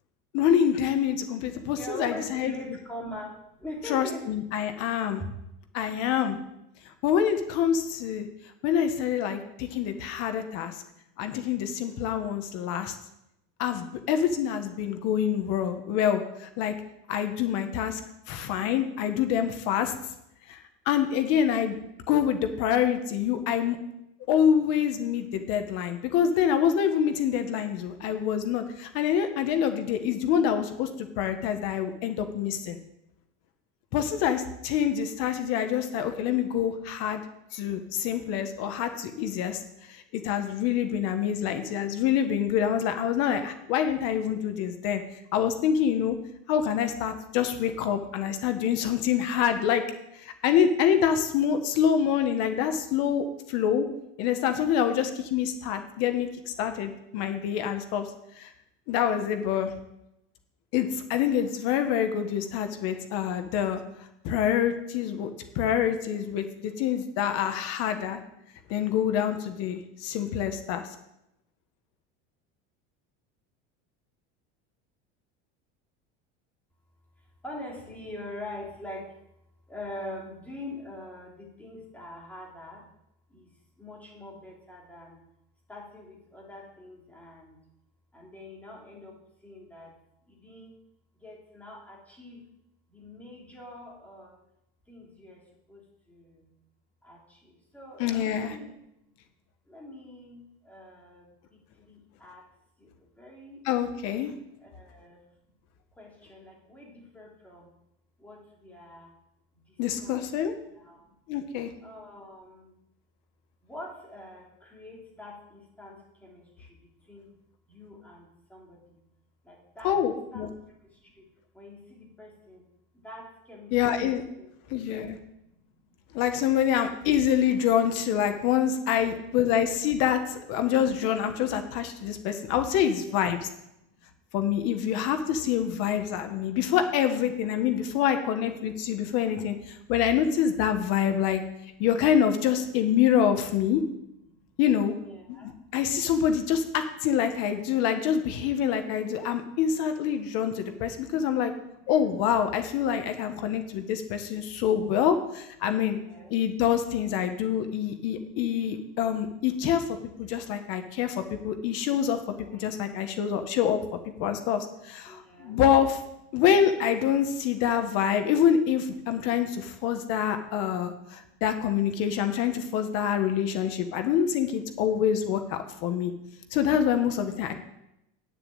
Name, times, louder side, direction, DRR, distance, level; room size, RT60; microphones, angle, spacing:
voice 1, 0.3-2.5 3.9-5.2 5.7-6.4 7.0-8.3 8.6-10.8 11.2-12.9 13.6-16.7 17.1-18.0 18.3-19.9 20.5-20.6 20.9-21.8 22.1-23.8 24.3-32.8 33.9-37.2 37.5-39.6 39.9-45.0 45.3-46.2 46.5-49.8 50.1-53.9 54.2-58.1 58.4-58.5 58.9-59.7 60.7-63.8 64.2-68.2 68.7-70.8 98.0-98.6 103.6-104.3 109.8-110.5 111.3-111.7 119.8-120.5 123.7-124.2 124.7-125.2 126.1-133.4 134.3-141.4 141.8-143.8 144.6-144.9 145.3-151.5 151.9-156.0 156.3-162.2 162.5-163.8 164.2-166.0 166.3-176.1 176.5-177.5, left 9 dB, 50° left, 7 dB, 1.3 m, -26 dB
voice 2, 1.7-4.2 5.1-5.3 77.2-79.1 79.7-82.8 83.3-83.5 83.8-85.2 85.7-87.6 88.1-89.9 90.3-90.7 91.2-92.5 92.9-94.4 94.9-95.4 95.7-96.5 97.0-98.7 99.6-102.4 102.8-103.8 104.6-105.2 105.9-107.7 108.2-109.1 109.5-111.2 111.8-112.8 113.6-117.3 117.7-119.0 119.4-121.3 121.5-122.7 122.9-124.1 124.4-124.5 125.3-125.6 129.0-129.2 133.0-133.2 133.9-134.1 138.8-138.9 144.3-144.5 145.0-145.6 149.2-149.6 154.3-154.6 155.9-156.3 158.6-158.7 158.9-159.0 160.5-161.0 162.3-163.2 165.0-165.6 169.9-170.0 170.8-171.4 176.2-176.3 177.0-177.2, left 1 dB, 5° left, -3 dB, 3.1 m, -45 dB
9.6 x 6.8 x 8.7 m, 0.83 s
cardioid pair, 165°, 32 cm